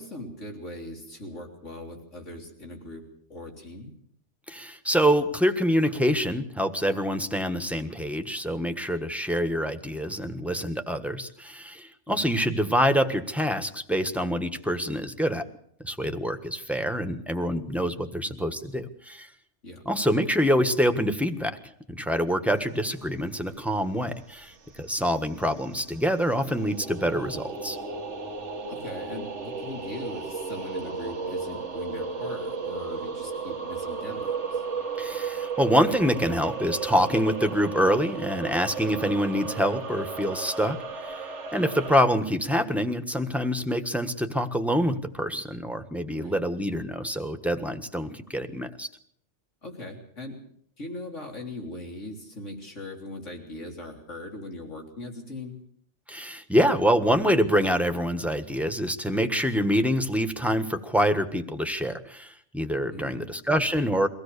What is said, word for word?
Some good ways to work well with others in a group or team. So, clear communication helps everyone stay on the same page. So, make sure to share your ideas and listen to others. Also, you should divide up your tasks based on what each person is good at. This way, the work is fair and everyone knows what they're supposed to do. Yeah. Also, make sure you always stay open to feedback and try to work out your disagreements in a calm way, because solving problems together often leads to better results. Okay, and what can you do if someone in the group isn't doing their part or they just keep missing deadlines? Well, one thing that can help is talking with the group early and asking if anyone needs help or feels stuck. And if the problem keeps happening, it sometimes makes sense to talk alone with the person or maybe let a leader know so deadlines don't keep getting missed. Okay, and do you know about any ways to make sure everyone's ideas are heard when you're working as a team? Yeah, well, one way to bring out everyone's ideas is to make sure your meetings leave time for quieter people to share, either during the discussion or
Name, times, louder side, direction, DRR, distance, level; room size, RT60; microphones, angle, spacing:
voice 1, 0.0-3.0 3.3-3.9 12.1-12.4 19.6-19.8 28.7-34.6 46.1-46.4 49.6-50.4 50.8-55.6 62.9-63.3, left 1 dB, 80° left, 1 dB, 3.9 m, -40 dB
voice 2, 4.5-15.5 15.8-19.3 19.8-21.6 21.9-27.8 35.0-41.2 41.5-48.9 56.1-64.1, equal, ahead, 7 dB, 1.4 m, -26 dB
sound 1, 22.5-23.3 23.6-42.0, right 5 dB, 70° right, 1.7 m, -35 dB
23.5 x 16.5 x 6.8 m, 0.67 s
omnidirectional pair, 1.2 m